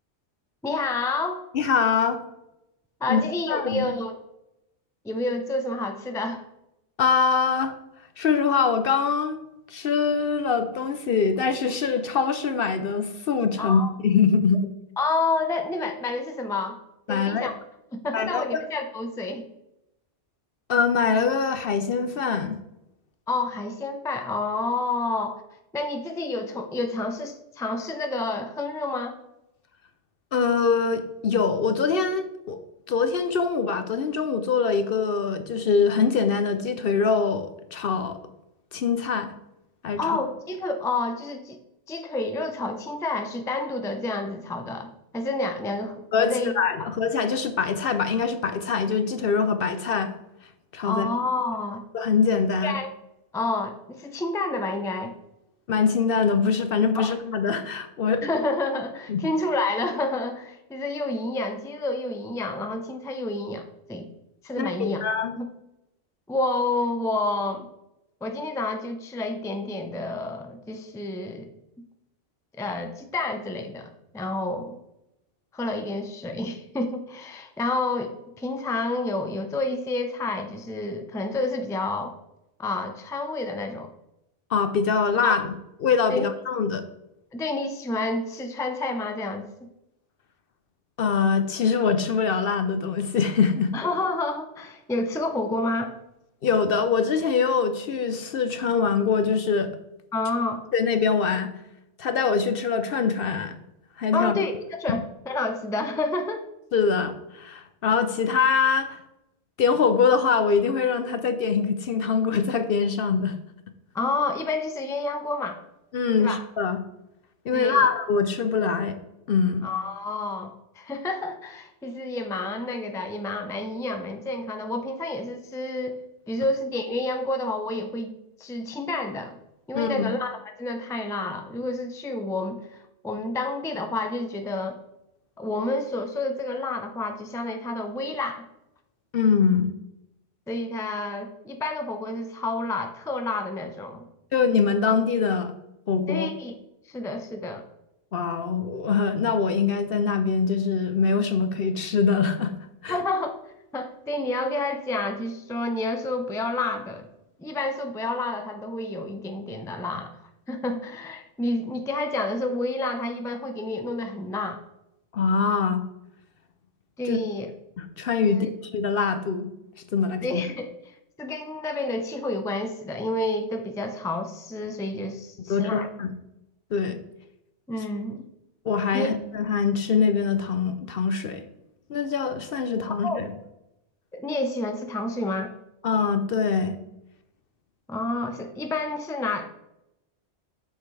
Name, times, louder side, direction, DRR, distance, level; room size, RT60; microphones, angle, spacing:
voice 1, 0.6-1.4 3.0-4.2 5.0-6.4 13.6-13.9 15.0-16.8 17.1-17.5 17.9-19.5 23.3-25.4 25.7-29.2 40.0-41.6 41.9-44.9 45.1-46.5 50.8-51.8 52.6-52.9 53.3-55.1 57.0-57.2 58.2-64.1 64.4-65.0 65.4-65.5 66.3-67.7 68.2-71.5 72.6-74.8 75.5-82.1 82.6-83.9 85.2-85.4 86.1-86.3 87.3-89.7 93.7-96.0 100.1-100.6 104.1-105.0 105.3-106.4 113.9-115.6 116.2-116.4 117.5-117.9 119.6-126.0 126.3-128.1 128.4-129.3 129.7-134.8 135.4-138.5 140.5-144.1 146.1-146.5 146.9-147.6 152.9-153.3 153.7-157.1 157.4-160.1 160.5-164.6 167.0-167.5 168.3-168.5 170.2-170.7 171.2-175.9 177.7-178.2 178.9-179.1 183.0-183.2 184.1-185.5 187.9-189.5, left 2 dB, 5° left, 6 dB, 0.4 m, -29 dB
voice 2, 1.5-2.2 3.1-3.2 3.5-3.8 7.0-7.8 8.2-9.4 9.7-14.6 17.1-17.5 18.1-18.6 20.7-22.6 30.3-32.6 32.9-38.2 38.7-39.3 39.8-40.0 46.1-50.1 50.7-51.1 51.9-52.8 55.7-58.2 59.1-59.2 64.6-65.3 84.5-85.5 85.8-86.8 91.0-93.7 96.4-99.7 100.7-101.5 102.0-103.6 104.0-104.4 106.7-109.0 109.6-113.4 115.9-116.8 117.5-119.0 119.3-119.7 129.7-130.1 139.1-139.7 144.3-145.5 145.9-146.3 148.1-152.5 152.8-153.0 165.1-165.8 167.1-167.2 167.8-168.5 168.7-169.5 169.9-170.4 175.5-176.1 176.7-177.0 178.6-181.4 181.9-183.3 185.8-186.8, left 6 dB, 60° left, 9 dB, 0.7 m, -23 dB
8.2 x 6.4 x 3.2 m, 0.87 s
omnidirectional pair, 1.2 m